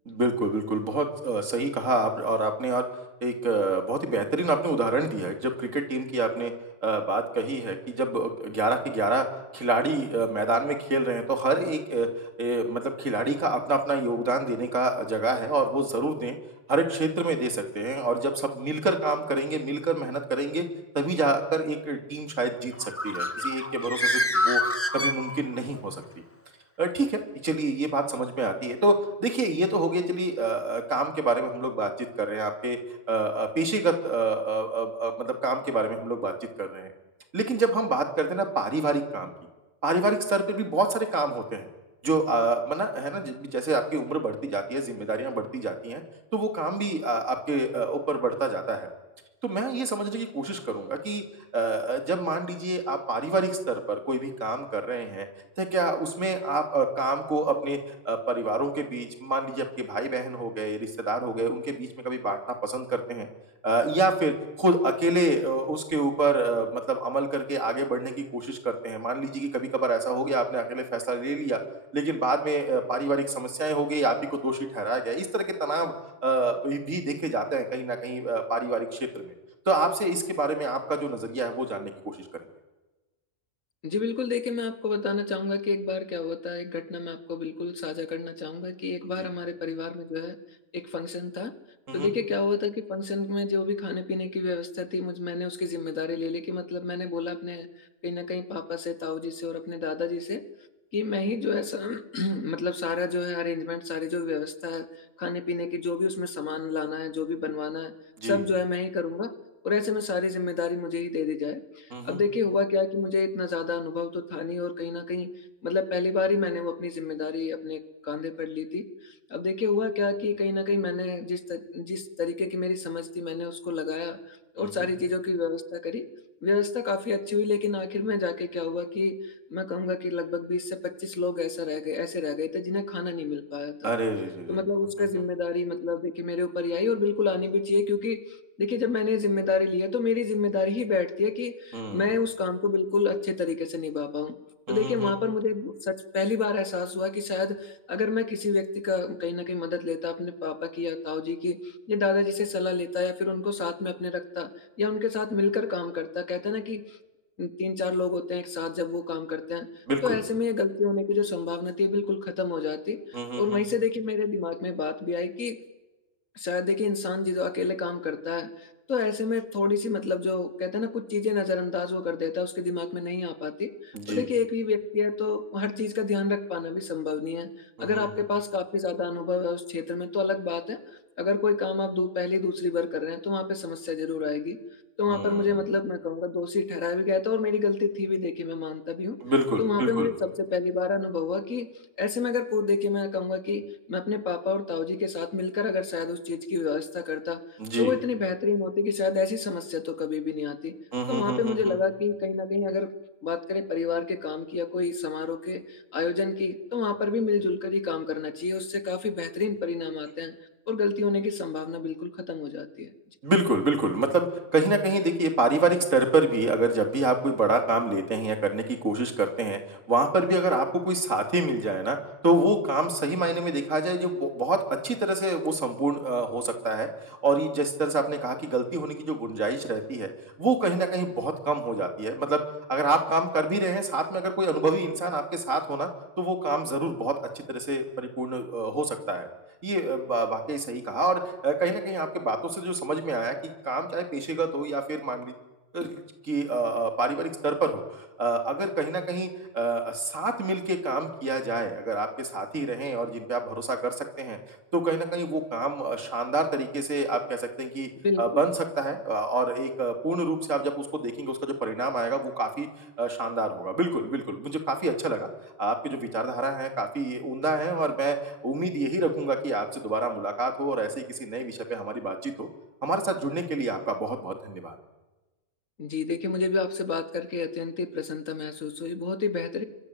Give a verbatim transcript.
बिल्कुल, बिल्कुल। बहुत अ, सही कहा आप और आपने और एक अ, बहुत ही बेहतरीन आपने उदाहरण दिया है। जब क्रिकेट टीम की आपने अ, बात कही है कि जब अ, ग्यारह के ग्यारह खिलाड़ी अ, मैदान में खेल रहे हैं, तो हर एक अ, ए मतलब खिलाड़ी का अपना-अपना योगदान देने का जगह है और वो ज़रूर दें। हर एक क्षेत्र में दे सकते हैं और जब सब मिलकर काम करेंगे, मिलकर मेहनत करेंगे, तभी जाकर एक टीम शायद जीत सकती है। किसी एक के भरोसे से वो कभी मुमकिन नहीं हो सकती। अ, ठीक है, चलिए ये बात समझ में आती है। तो देखिए ये तो हो गया चलिए अ अ, काम के बारे में हम लोग बातचीत कर रहे हैं, आपके अ अ, पेशेगत अ अ अ अ, मतलब काम के बारे में हम लोग बातचीत कर रहे हैं। लेकिन जब हम बात करते हैं ना पारिवारिक काम की, पारिवारिक स्तर पे भी बहुत सारे काम होते हैं, जो अ, मना है ना ज जैसे आपकी उम्र बढ़ती जाती है, ज़िम्मेदारियाँ बढ़ती जाती हैं, तो वो काम भी अ, आपके अ, ऊपर बढ़ता जाता है। तो मैं ये समझने की कोशिश करूँगा कि अ अ, जब मान लीजिए आप पारिवारिक स्तर पर कोई भी काम कर रहे हैं, तो क्या उसमें आप अ, काम को अपने अ, परिवारों के बीच मान लीजिए आपके भाई-बहन हो गए, रिश्तेदार हो गए, उनके बीच में कभी बाँटना पसंद करते हैं? अ, या फिर खुद अकेले अ, उसके ऊपर अ, मतलब अमल करके आगे बढ़ने की कोशिश करते हैं? मान लीजिए कि कभी-कभार ऐसा हो गया आपने अकेले फैसला ले लिया, लेकिन बाद में अ, पारिवारिक समस्याएँ हो गई, आप ही को दोषी ठहराया गया। इस तरह के तनाव अ, भी भी देखे जाते हैं कहीं न कहीं अ, पारिवारिक क्षेत्र में। तो आपसे इसके बारे में आपका जो नज़रिया है, वो जानने की कोशिश करेंगे। जी, बिल्कुल देखिए, मैं आपको बताना चाहूँगा कि एक बार क्या हुआ था, एक घटना मैं आपको बिल्कुल साझा करना चाहूँगा कि एक बार जी। हमारे परिवार में जो है एक फ़ंक्शन था। हुँ, तो हुँ। देखिए क्या हुआ था कि फ़ंक्शन में जो भी खाने-पीने की व्यवस्था थी, मुझ मैंने उसकी ज़िम्मेदारी ले ली कि मतलब मैंने बोला अपने कहीं न कहीं पापा से, ताऊ जी से और अपने दादाजी से कि मैं ही जो है स मतलब सारा जो है अरेंजमेंट, सारी जो व्यवस्था है, खाने-पीने की जो भी उसमें सामान लाना है, जो भी बनवाना है, सब जी। जो है मैं ही करूँगा और ऐसे में सारी ज़िम्मेदारी मुझे ही दे दी जाए। हुँ, अब हुँ। देखिए हुआ क्या कि मुझे इतना ज़्यादा अनुभव तो था नहीं और कहीं न कहीं मतलब पहली बार ही मैंने वो अपनी ज़िम्मेदारी अपने काँधे पर ली थी। अब देखिए हुआ क्या कि कहीं न कहीं मैंने जिस त जिस तरीके की मेरी समझ थी मैंने उसको लगाया और हुँ, हुँ। सारी चीज़ों की व्यवस्था करी। व्यवस्था काफ़ी अच्छी हुई लेकिन आखिर में जाके क्या हुआ कि मैं कहूँगा कि लगभग बीस से पच्चीस लोग ऐसा रह गए ऐसे रह गए थे जिन्हें खाना नहीं मिल पाया था। अरे रे रे तो रे! मतलब उसका हुँ, हुँ। ज़िम्मेदारी मतलब देखिए मेरे ऊपर ही आई और बिल्कुल आनी भी चाहिए क्योंकि देखिए जब मैंने ये ज़िम्मेदारी ली है तो मेरी ज़िम्मेदारी ही बैठती है कि मैं हुँ। उस काम को बिल्कुल अच्छे तरीके से निभा पाऊँ। तो हुँ, हुँ, देखिए हुँ। वहाँ पर मुझे सच पहली बार एहसास हुआ कि शायद अगर मैं किसी व्यक्ति का कहीं न कहीं मदद लेता, अपने पापा की या ताऊ जी की या दादाजी से सलाह लेता या फिर उनको साथ में अपने रखता या उनके साथ मिलकर काम करता। कहते हैं ना कि तीन चार लोग होते हैं एक साथ जब वो काम करते हैं, तो बिल्कुल। ऐसे में ये गलती होने की जो संभावना थी, बिल्कुल खत्म हो जाती हुँ, हुँ, और हुँ। वहीं से देखिए मेरे दिमाग में बात भी आई कि शायद देखिए इंसान जो अकेले काम करता है, तो ऐसे में थोड़ी-सी मतलब जो कहते हैं ना कुछ चीज़ें नज़रअंदाज वो कर देता है, उसके दिमाग में नहीं आ पाती। तो जी। देखिए एक ही व्यक्ति है तो हर चीज़ का ध्यान रख पाना भी संभव नहीं है। हुँ, अगर हुँ, आपके हुँ। पास काफ़ी ज़्यादा अनुभव है उस क्षेत्र में तो अलग बात है। अगर कोई काम आप दू पहली दूसरी बार कर रहे हैं तो वहाँ पे समस्या ज़रूर आएगी। तो वहाँ पर मुझे हुँ। मतलब मैं कहूँगा दोषी ठहराया भी गया था और मेरी गलती थी भी देखिए मैं मानता भी हूँ। बिल्कुल, तो वहाँ पे मुझे बिल्कुल। सबसे पहली बार अनुभव हुआ कि ऐसे में अगर पू देखिए मैं कहूँगा कि मैं अपने पापा और ताऊ जी के साथ मिलकर अगर शायद उस चीज़ की व्यवस्था करता, तो वो जी। इतनी बेहतरीन होती कि शायद ऐसी समस्या तो कभी भी नहीं आती। हुँ, तो हुँ, वहाँ हुँ, पे हुँ, मुझे हुँ। लगा कि कहीं न कहीं अगर बात करें परिवार के काम की या कोई समारोह के आयोजन की, तो वहाँ पर भी मिल-जुल कर ही काम करना चाहिए, उससे काफ़ी बेहतरीन परिणाम आते हैं और गलती होने की संभावना बिल्कुल खत्म हो जाती है। जी। बिल्कुल, बिल्कुल। मतलब कहीं न कहीं देखिए पारिवारिक स्तर पर भी अगर जब भी आप कोई बड़ा काम लेते हैं या करने की कोशिश करते हैं, वहाँ पर भी अगर आपको कोई साथी मिल जाए ना, तो वो काम सही मायने में देखा जाए जो ब बहुत अच्छी तरह से वो संपूर्ण अ, हो सकता है। और ये जिस तरह से आपने कहा कि गलती होने की जो गुंजाइश रहती है, वो कहीं न कहीं बहुत कम हो जाती है। मतलब अगर आप काम कर भी रहे हैं, साथ में अगर कोई अनुभवी इंसान आपके साथ हो ना, तो वो काम ज़रूर बहुत अच्छी तरह से परिपूर्ण अ, हो सकता है। ये अ, ब वाक़ई सही कहा और अ, कहीं न कहीं आपकी बातों से जो समझ में आया कि काम चाहे पेशेगत हो या फिर मान लीजिए अ, कि अ अ, पारिवारिक स्तर पर हो। अ, अगर कहीं न कहीं अ, साथ मिल के काम किया जाए, अगर आपके साथी रहें और जिन पे आप भरोसा कर सकते हैं, तो कहीं न कहीं वो काम अ, शानदार तरीके से आप कह सकते हैं कि अ, बिल्कुल। बन सकता है अ, और एक अ, पूर्ण रूप से आप जब उसको देखेंगे, उसका जो परिणाम आएगा वो काफ़ी अ, शानदार होगा। बिल्कुल, बिल्कुल, मुझे काफ़ी अच्छा लगा। आपकी जो विचारधारा है काफ़ी उम्दा है और मैं उम्मीद यही रखूँगा कि आपसे दोबारा मुलाकात हो और ऐसे ही किसी नए विषय पे हमारी बातचीत हो। हमारे साथ जुड़ने के लिए आपका बहुत-बहुत धन्यवाद। जी, देखिए मुझे भी आपसे बात करके अत्यंत ही प्रसन्नता महसूस हुई, बहुत ही बेहतरीन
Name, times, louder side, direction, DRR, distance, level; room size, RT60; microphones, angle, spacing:
voice 1, 0.1-2.9 3.2-6.5 6.8-9.3 9.5-16.3 16.7-20.6 20.9-22.7 23.0-24.6 24.9-26.0 26.8-32.8 33.1-36.9 37.3-39.3 39.8-41.7 42.0-46.0 46.3-48.9 49.4-51.2 51.5-55.3 55.6-57.8 58.0-63.3 63.6-71.6 71.9-75.9 76.2-79.3 79.7-82.2 89.2-89.3 91.9-92.1 108.2-108.4 111.9-112.2 124.6-124.9 133.8-134.6 141.7-142.0 144.7-145.1 159.9-160.2 163.1-163.6 173.9-174.2 177.8-178.1 185.0-185.5 189.2-190.1 197.6-197.9 200.9-201.7 213.2-222.0 222.2-230.1 230.4-232.4 232.7-235.9 236.2-239.3 239.6-245.3 245.7-254.4 254.7-257.9 258.2-262.7 263.0-265.3 265.6-272.5 272.8-274.7, right 2 dB, 90° right, 7 dB, 3.3 m, -27 dB
Bird, 22.7-25.8, left 1 dB, 10° left, 1.6 m, -27 dB
voice 2, 83.8-90.4 90.7-91.5 91.9-97.7 98.0-100.4 100.9-104.9 105.2-107.9 108.2-109.3 109.6-115.3 115.6-126.1 126.4-133.9 134.5-144.3 144.7-154.5 154.8-157.0 157.4-159.7 160.0-165.6 166.4-180.8 181.2-184.6 185.0-189.2 189.6-191.7 192.0-193.6 193.9-197.4 197.8-200.7 201.1-202.9 203.2-210.4 210.7-212.9 258.0-258.4 275.8-279.6, left 4 dB, 90° left, 13 dB, 2.0 m, -28 dB
29.5 x 24.5 x 8.1 m, 1.1 s
omnidirectional pair, 1.3 m